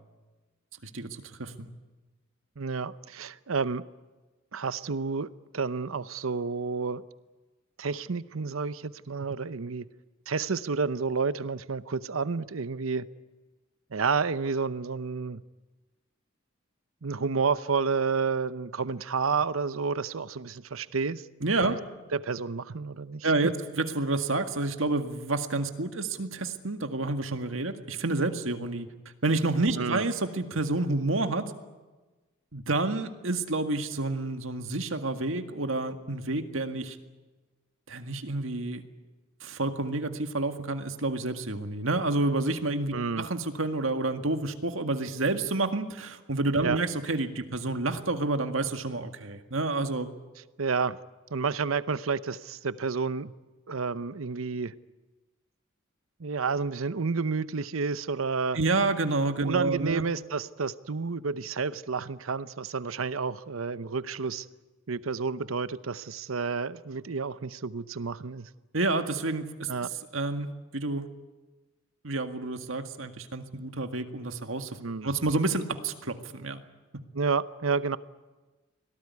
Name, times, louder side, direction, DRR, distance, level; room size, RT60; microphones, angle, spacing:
voice 1, 2.6-3.8 4.5-7.0 7.8-9.9 10.3-13.0 13.9-15.4 17.0-21.3 21.6-21.7 22.1-23.3 29.8-30.0 42.9-43.3 46.6-46.8 50.6-51.0 51.3-53.3 53.7-54.7 56.2-58.6 59.4-64.5 64.9-68.5 69.7-69.9 74.8-75.1 77.1-78.0, right 5 dB, 90° right, 15 dB, 0.8 m, -30 dB
voice 2, 21.4-21.8 23.2-28.9 29.2-31.5 32.5-37.0 37.9-38.8 39.4-50.1 58.5-60.0 68.7-70.5 70.7-71.0 72.0-76.6, right 2 dB, 70° right, 7 dB, 2.0 m, -29 dB
25.5 x 18.0 x 9.6 m, 1.2 s
head